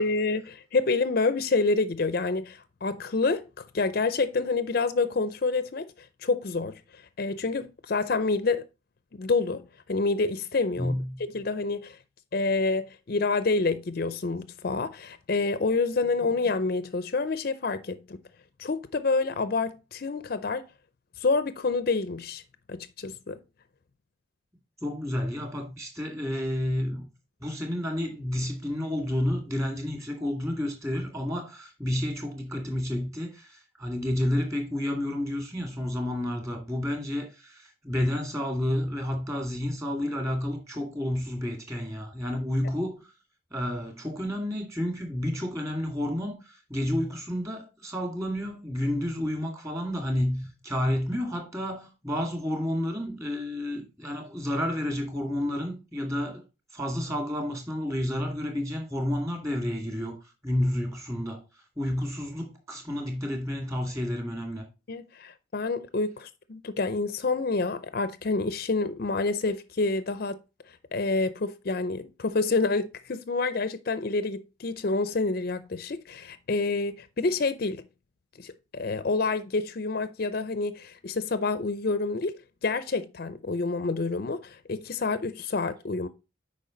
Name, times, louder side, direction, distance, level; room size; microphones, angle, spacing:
voice 1, 0.0-8.6 9.1-9.6 9.9-10.9 11.3-12.0 12.3-18.2 18.6-20.7 21.2-22.4 22.7-23.4 64.9-70.4 70.7-77.8 78.4-86.1, left 3 dB, 50° left, 0.5 m, -28 dB
voice 2, 10.7-11.2 24.8-27.1 27.4-43.1 43.5-56.4 56.7-60.2 60.4-61.4 61.8-64.6, left 1 dB, 15° right, 2.0 m, -30 dB
8.4 x 5.4 x 3.8 m
head